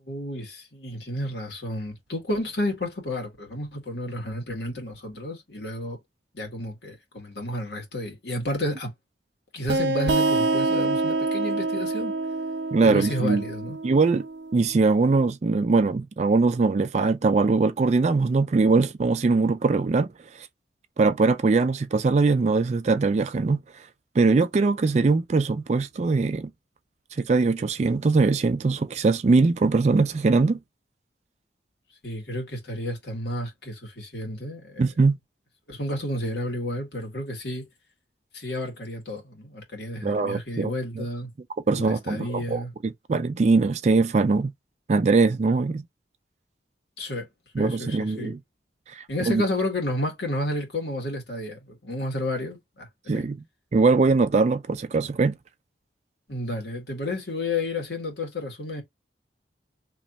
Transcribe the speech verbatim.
Uy, sí, tienes razón. ¿Tú cuánto estás dispuesto a pagar? Pues vamos a ponerlo a ganar primero entre nosotros y luego ya como que comentamos al resto y, y aparte, a- quizás en base a ese presupuesto hagamos una pequeña investigación y Claro, vemos si es y- válido, ¿no? igual, y si a algunos, eh, bueno, a algunos no le falta o algo, igual coordinamos, ¿no? Porque igual vamos a ir a un grupo regular para poder apoyarnos y pasarla bien, ¿no? De eso se trata el viaje, ¿no? Pero yo creo que sería un presupuesto de cerca de ochocientos novecientos o quizás mil por persona, exagerando. Sí, creo que estaría hasta más que suficiente. Eh, Ujú. es un gasto considerable igual, pero creo que sí, sí abarcaría todo, ¿no? Abarcaría desde el Claro, viaje y de digamos, vuelta, unas cinco la personas con estadía. Rodolfo, Valentino, Estefano, Andrés, ¿no? Y Sí, sí, luego sí, sí, serían sí. En ese caso creo que lo más que nos va a salir cómodo va a ser la estadía, porque como vamos a hacer varios, ah, de ley. sí, igual voy a anotarlo por si acaso, ¿ok? Dale, ¿te parece si voy a ir haciendo todo este resumen?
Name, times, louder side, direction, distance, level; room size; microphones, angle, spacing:
voice 1, 0.0-6.0 6.3-8.9 9.5-12.1 12.8-13.8 32.0-34.8 35.7-37.6 38.3-41.3 41.7-42.7 47.0-47.3 47.6-48.3 49.1-53.3 56.3-58.8, left 1 dB, 75° left, 1.7 m, -31 dB
sound 1, 9.7-15.0, right 3 dB, 80° right, 0.6 m, -26 dB
voice 2, 12.7-13.4 13.8-14.3 14.5-20.5 21.0-23.6 24.2-26.5 27.2-30.6 34.8-35.2 40.0-41.0 41.7-44.5 44.9-45.8 47.6-48.4 48.9-49.4 53.1-53.4 53.7-55.4, right 3 dB, 40° right, 0.3 m, -22 dB
3.0 x 2.4 x 4.1 m
head